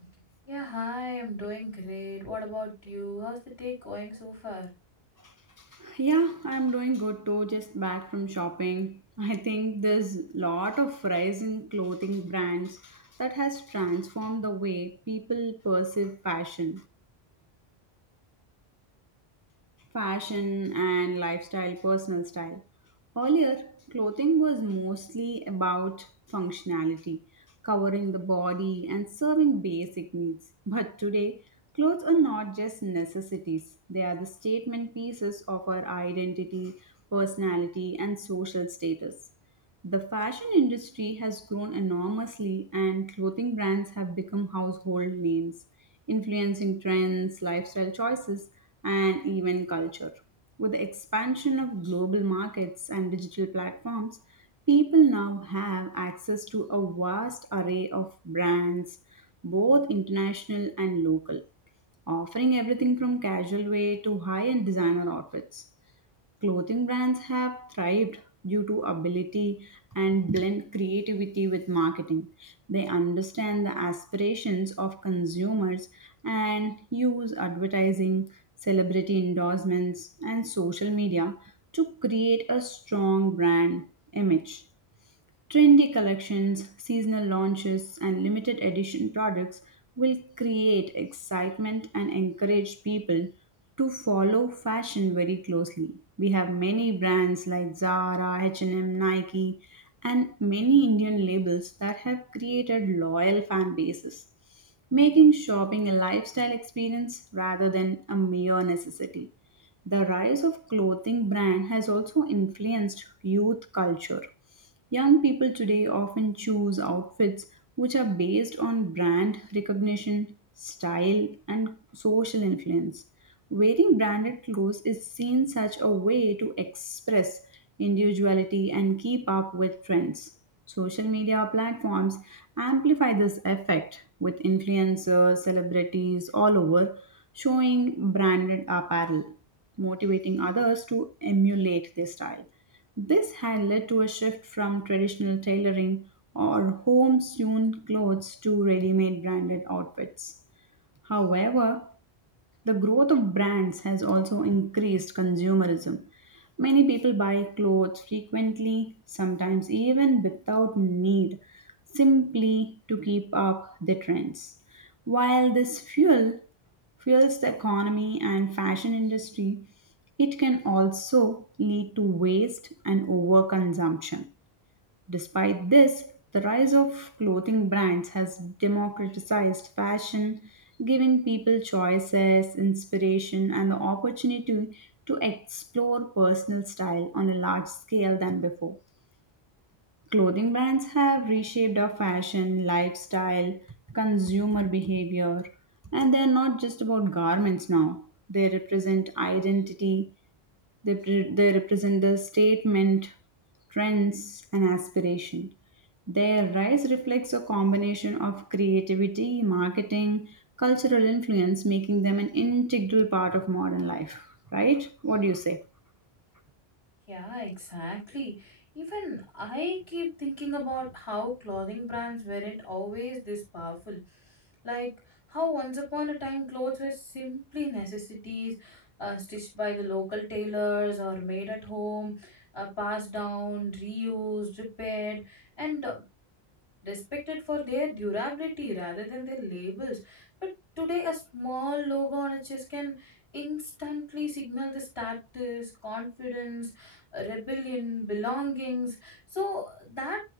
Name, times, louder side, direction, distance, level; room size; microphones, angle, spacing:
voice 1, 0.5-4.7 217.1-224.0 224.6-225.0 225.3-236.0 236.8-240.5 240.8-250.3, left 1 dB, 75° left, 6.9 m, -33 dB
voice 2, 5.7-16.8 19.9-22.6 23.2-26.1 26.3-27.2 27.6-30.4 30.7-31.4 31.8-33.6 33.9-36.7 37.1-39.1 39.8-45.5 46.1-48.5 48.8-50.1 50.6-54.2 54.7-58.9 59.4-61.4 62.1-65.7 66.4-78.3 78.6-81.4 81.7-83.9 84.1-84.6 85.5-89.6 90.0-93.3 93.8-104.2 104.9-109.3 109.9-114.3 114.9-117.4 117.8-120.3 120.6-123.0 123.5-127.4 127.8-130.3 130.7-137.0 137.3-139.3 139.8-142.4 143.0-146.0 146.3-150.3 151.0-151.9 152.7-156.0 156.3-161.6 161.9-166.5 167.1-169.7 170.2-174.3 175.1-188.8 190.1-193.6 193.9-195.5 195.9-200.1 200.8-203.1 203.7-205.5 206.1-215.6, right 3 dB, 25° right, 0.5 m, -26 dB
11.0 x 10.5 x 2.4 m
omnidirectional pair, 1.0 m